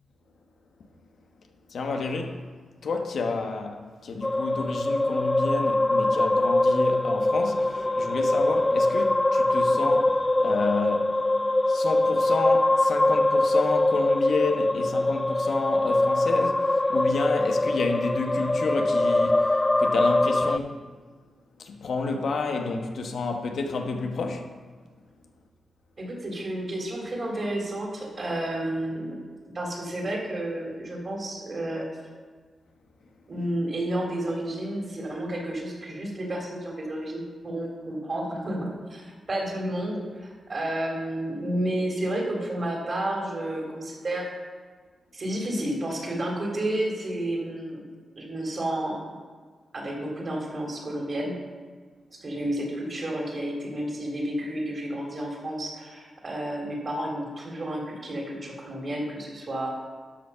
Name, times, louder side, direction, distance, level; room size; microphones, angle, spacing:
voice 1, 1.7-2.4 2.8-3.8 4.0-10.1 10.4-11.1 11.7-19.5 19.8-20.8 21.6-24.5, left 4 dB, 75° left, 1.2 m, -30 dB
sound 1, 4.2-20.6, left 2 dB, 20° left, 0.3 m, -23 dB
voice 2, 26.0-29.2 29.5-31.9 33.3-44.3 45.1-47.9 48.2-49.0 49.7-51.4 52.2-59.7, right 1 dB, 45° right, 3.4 m, -31 dB
12.5 x 5.6 x 5.7 m
cardioid pair, 65°, 0 cm